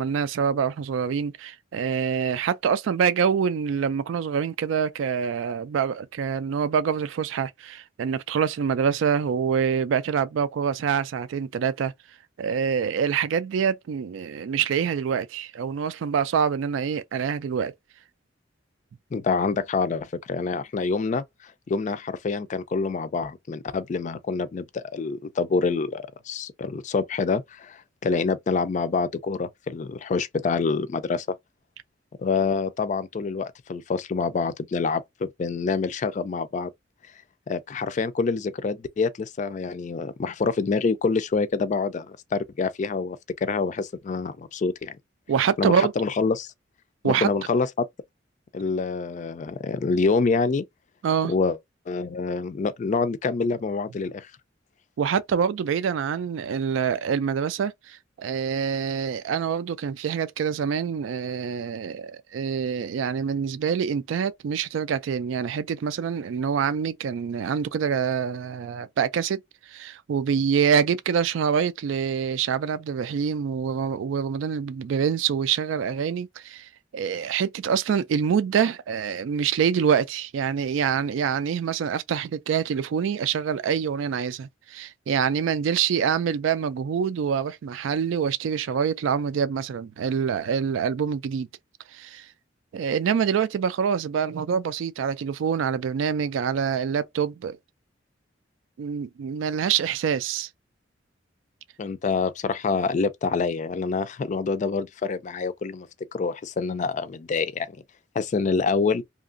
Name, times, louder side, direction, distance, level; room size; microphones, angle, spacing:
voice 1, 0.0-11.9 12.4-17.7 45.3-45.9 47.0-47.3 51.0-51.3 55.0-91.5 91.9-92.3 92.7-97.6 98.8-100.5, right 7 dB, 85° right, 0.3 m, -25 dB
voice 2, 19.1-31.3 32.2-36.7 37.5-44.9 45.6-46.5 47.0-47.9 48.5-50.6 51.3-51.6 51.9-54.3 101.8-107.8 108.2-109.0, left 4 dB, 40° left, 0.3 m, -26 dB
2.8 x 2.4 x 2.5 m
head